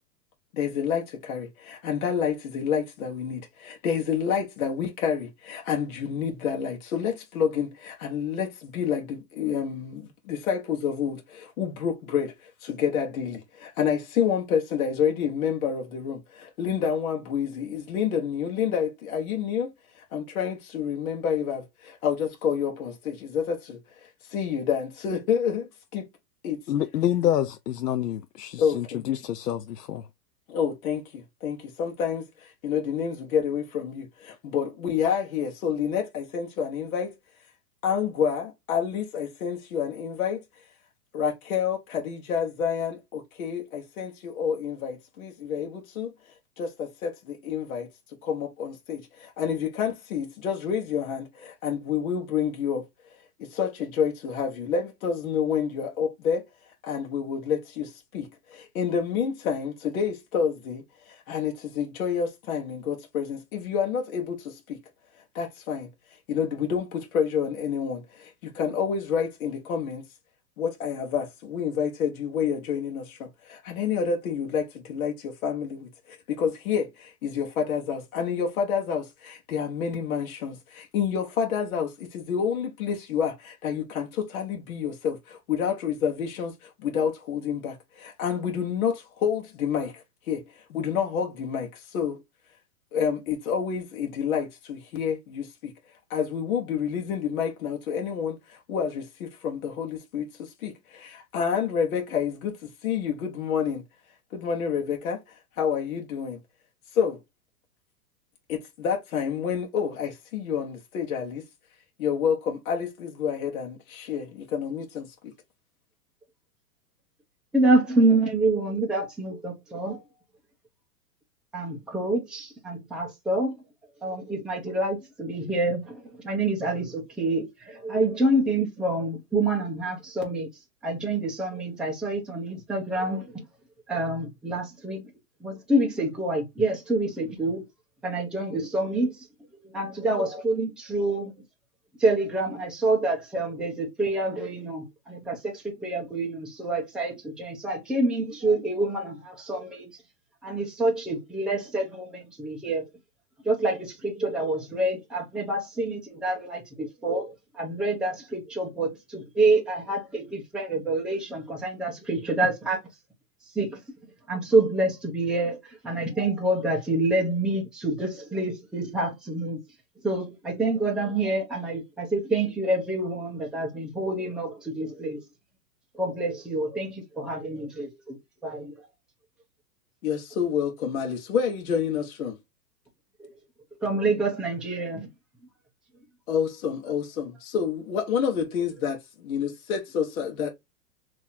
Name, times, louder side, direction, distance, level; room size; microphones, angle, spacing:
voice 1, 0.5-26.0 26.4-26.6 28.6-29.0 30.5-37.1 37.8-40.4 41.1-46.1 46.6-47.9 48.2-52.8 53.4-56.4 56.8-64.8 65.3-65.9 66.3-70.0 70.6-92.2 92.9-95.7 96.1-103.8 104.3-106.4 106.9-107.2 108.5-111.4 112.0-115.1 180.0-182.4 186.3-190.5, left 7 dB, 60° left, 1.2 m, -29 dB
voice 2, 26.7-30.0, left 11 dB, 85° left, 0.6 m, -27 dB
voice 3, 117.5-120.0 121.5-123.5 124.0-130.5 130.8-133.5 133.9-135.1 135.4-137.7 138.0-139.3 139.6-141.3 142.0-149.9 150.4-152.9 153.4-162.8 163.5-163.8 164.3-169.6 170.0-175.2 175.9-178.8 183.2-183.3 183.8-185.1, right 2 dB, ahead, 0.9 m, -27 dB
4.0 x 3.0 x 2.7 m
hypercardioid pair, 135°, 47 cm